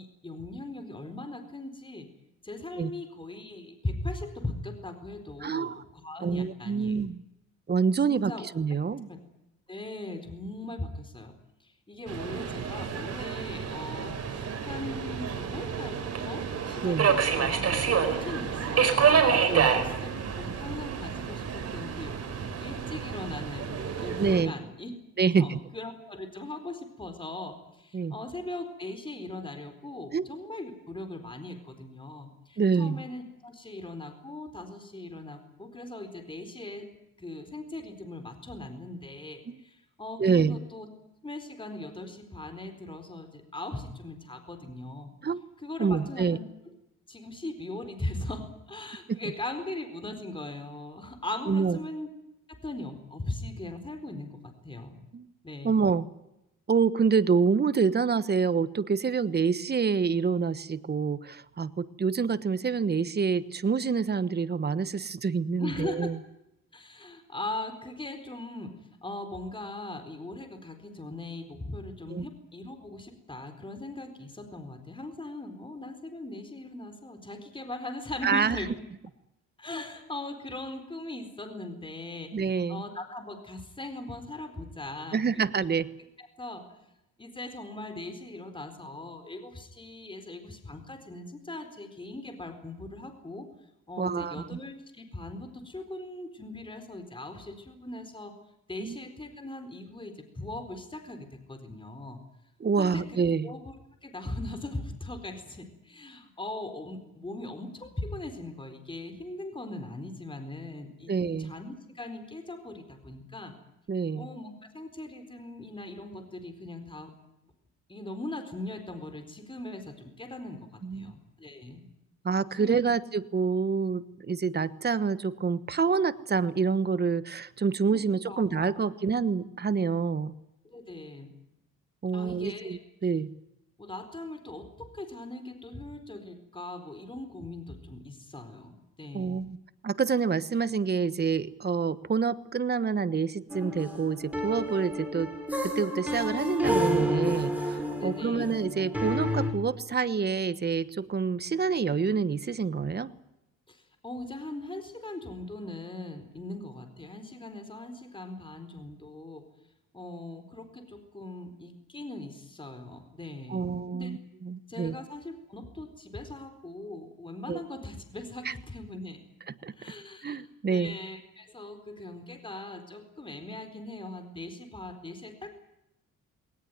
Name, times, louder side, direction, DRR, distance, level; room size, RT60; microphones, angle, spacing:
voice 1, 0.0-2.1 2.4-6.9 8.0-8.5 9.1-9.2 9.7-11.3 11.6-23.7 24.0-24.9 25.2-36.9 37.2-40.9 41.2-45.1 45.6-46.4 47.1-52.1 52.5-55.0 55.4-55.9 65.6-66.1 66.7-78.7 79.6-85.4 86.2-86.8 87.2-93.5 93.9-98.3 98.7-102.2 102.8-103.2 103.4-103.7 104.0-111.1 111.4-113.6 114.1-117.1 117.9-121.8 122.5-122.9 127.9-128.8 130.6-131.3 132.1-132.8 133.8-139.4 148.0-148.5 153.7-159.5 159.9-164.1 164.7-169.2 169.7-170.4 170.7-175.5, left 2 dB, 15° left, 7 dB, 4.1 m, -40 dB
voice 2, 5.4-5.8 6.2-7.2 7.7-9.1 16.8-17.1 19.5-19.7 24.2-24.5 25.2-25.6 27.9-28.1 30.1-30.2 32.6-33.0 39.5-39.6 40.2-40.6 45.2-45.4 45.8-46.4 49.1-49.2 51.5-51.8 55.1-55.3 55.6-56.1 56.7-66.2 72.1-72.3 78.2-78.6 82.3-82.8 85.1-85.9 94.0-94.6 98.8-99.0 102.6-103.5 111.1-111.5 113.9-114.3 120.8-121.1 122.2-130.3 132.0-133.3 139.1-139.6 139.8-145.3 145.6-153.1 163.5-164.9 167.5-167.6 168.4-168.5 169.6-169.7 170.2-170.9, right 5 dB, 35° right, 15 dB, 1.2 m, -27 dB
Subway metro underground, 12.1-24.4, right 7 dB, 55° right, 4.8 m, -28 dB
sound 1, 143.5-149.5, equal, 5° right, 5.2 m, -30 dB
20.5 x 19.5 x 9.4 m, 0.87 s
cardioid pair, 90°, 30 cm